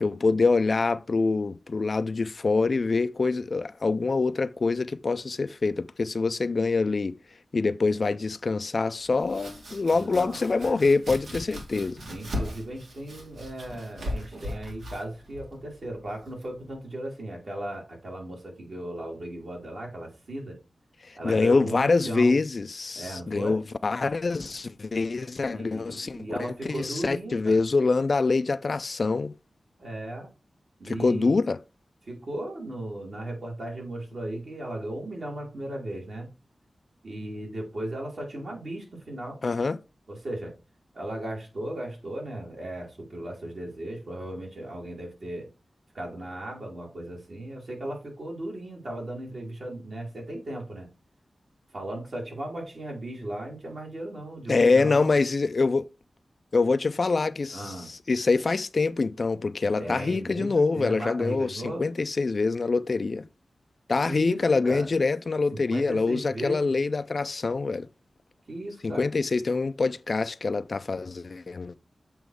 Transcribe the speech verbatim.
Eu poder olhar para o lado de fora e ver coisa, alguma outra coisa que possa ser feita. Porque se você ganha ali e depois vai descansar só, logo, logo você vai morrer, pode ter certeza. Inclusive a gente tem, é, a gente tem aí casos que aconteceram. Claro que não foi com tanto dinheiro assim. Aquela, aquela moça que ganhou lá o Big Brother lá, aquela Cida, ela ganhou várias milhão. vezes. É, ganhou várias vezes. Ela ganhou cinquenta e sete vezes usando a lei de atração. É. Ficou dura? Ficou. No, na reportagem mostrou aí que ela ganhou um milhão na primeira vez, né? E depois ela só tinha uma bis no final. Uhum. Ou seja, ela gastou, gastou, né? É, supriu lá seus desejos. Provavelmente alguém deve ter ficado na água, alguma coisa assim. Eu sei que ela ficou durinha, tava dando entrevista, né? Você tem tempo, né? Falando que só tinha uma botinha bis lá e não tinha mais dinheiro não. É, não, mas eu vou, eu vou te falar que isso, ah. isso aí faz tempo então, porque ela tá é, rica de novo. Ela já ganhou cinquenta e seis vezes na loteria. Tá rica, ela ganha direto na loteria. Ela usa aquela lei da atração, velho. Que isso, cinquenta e seis, cara. Tem um podcast que ela tá fazendo.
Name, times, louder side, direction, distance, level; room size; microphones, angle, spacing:
voice 1, 0.0-7.2 7.5-12.0 21.1-29.3 30.8-31.6 39.4-39.8 54.5-55.9 56.5-63.3 63.9-67.9 68.8-71.7, left 3 dB, 55° left, 0.3 m, -25 dB
Domestic sounds home sounds, 9.0-16.7, left 1 dB, 90° right, 2.0 m, -38 dB
voice 2, 9.9-10.8 12.1-20.6 21.2-22.4 22.9-23.6 25.4-27.6 29.8-30.3 30.8-31.3 32.0-36.3 37.0-39.4 40.1-40.5 40.9-45.5 45.9-50.9 51.7-55.1 57.5-57.9 59.8-61.8 64.1-64.4 64.7-64.9 65.5-66.7 68.5-69.1, right 1 dB, 60° right, 2.9 m, -36 dB
7.7 x 3.1 x 4.7 m
wide cardioid pair, 105°, 0 cm